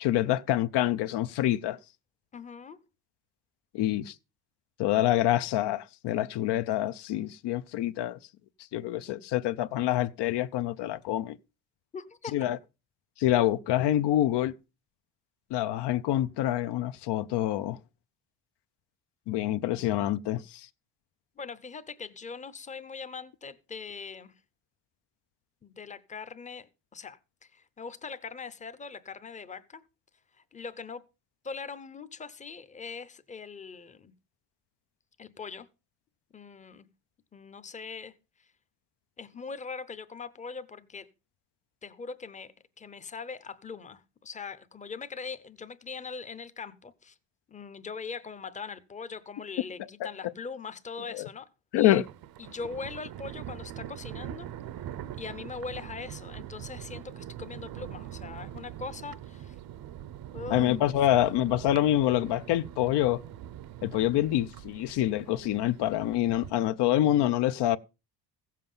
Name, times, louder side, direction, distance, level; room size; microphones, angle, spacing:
voice 1, 0.0-1.8 3.7-4.1 4.8-8.2 8.7-11.4 12.3-12.6 13.2-14.5 15.5-17.8 19.3-20.6 51.1-51.3 51.7-52.0 60.5-63.2 63.8-67.8, left 13 dB, 70° left, 0.7 m, -26 dB
voice 2, 2.3-2.8 11.9-12.5 21.4-24.3 25.6-29.8 30.3-31.0 31.4-34.1 35.2-35.7 36.3-36.9 37.3-38.1 39.2-41.1 41.8-47.2 47.5-51.5 51.8-52.0 52.4-54.5 55.2-59.6 60.3-61.2, left 5 dB, 15° left, 0.7 m, -41 dB
Thunder, 51.7-66.5, right 11 dB, 55° right, 0.7 m, -43 dB
15.5 x 7.5 x 5.4 m
cardioid pair, 170°, 43 cm